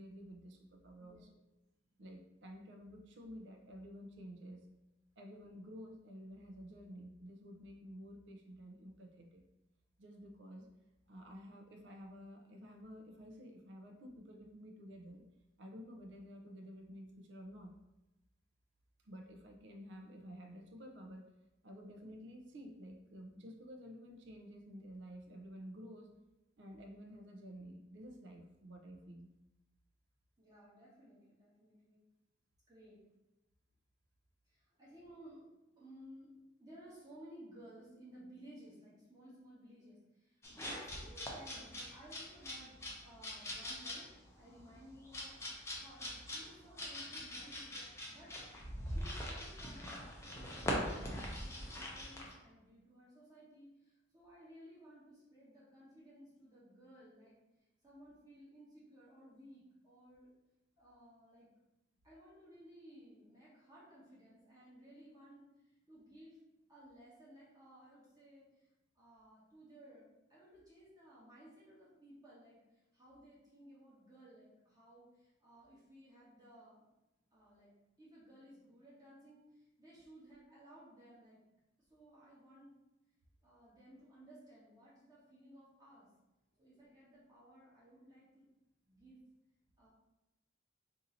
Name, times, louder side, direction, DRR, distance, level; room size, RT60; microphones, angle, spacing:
voice 1, 0.0-1.3 2.0-4.7 5.2-9.4 10.0-10.7 11.1-15.2 15.6-17.8 19.0-21.3 21.6-26.1 26.6-29.3, equal, 65° right, 3 dB, 0.5 m, -52 dB
voice 2, 1.0-1.6 30.4-32.0 32.7-33.0 34.5-35.4 35.8-36.3 36.6-45.4 45.7-48.3 48.8-57.4 57.8-60.3 60.8-61.5 62.0-66.4 66.7-70.0 70.3-76.8 77.3-77.7 78.0-81.4 81.9-82.7 83.4-86.1 86.6-88.4 88.8-89.2 89.8-89.9, equal, 20° right, -8 dB, 1.0 m, -58 dB
sound 1, 40.4-52.3, left 1 dB, 15° left, 0.5 m, -43 dB
2.7 x 2.6 x 4.1 m, 0.98 s
head